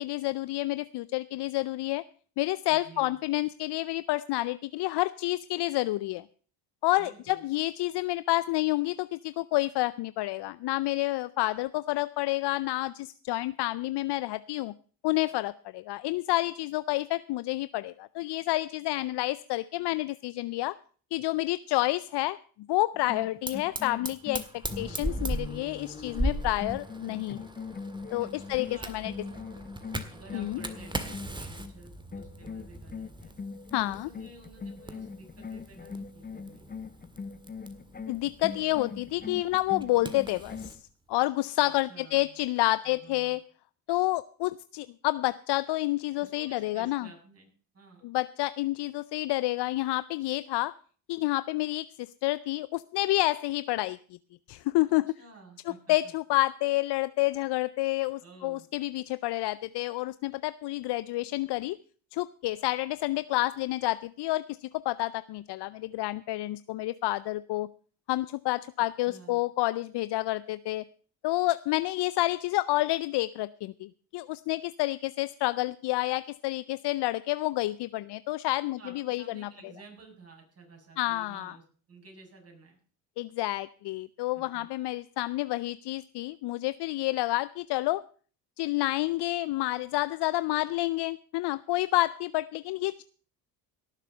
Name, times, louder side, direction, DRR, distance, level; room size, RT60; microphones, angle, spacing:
voice 1, 0.0-2.0 2.4-6.2 6.8-14.7 15.0-20.8 21.1-22.4 22.7-24.4 24.8-27.5 28.1-29.1 30.3-30.6 33.7-34.1 38.1-40.8 41.1-43.4 43.9-47.1 48.0-50.7 51.1-54.0 54.5-55.1 55.7-61.8 62.1-67.7 68.1-70.8 71.2-79.5 81.0-81.5 83.2-88.0 88.6-93.0, left 18 dB, 65° left, 16 dB, 0.6 m, -29 dB
voice 2, 2.7-3.2 7.0-7.4 24.8-25.3 28.2-28.9 29.2-29.6 30.1-33.4 33.8-36.7 41.9-42.4 42.8-43.4 46.2-47.5 47.7-48.1 55.2-56.1 58.2-58.6 68.8-69.4 78.8-82.8 84.3-84.7, right 3 dB, 35° right, 0 dB, 7.5 m, -52 dB
sound 1, 22.9-31.8 32.1-40.8, left 5 dB, 20° left, 0.8 m, -42 dB
Fire, 23.5-40.8, right 1 dB, 10° right, 1.9 m, -39 dB
17.5 x 7.4 x 6.6 m, 0.42 s
cardioid pair, 90°, 44 cm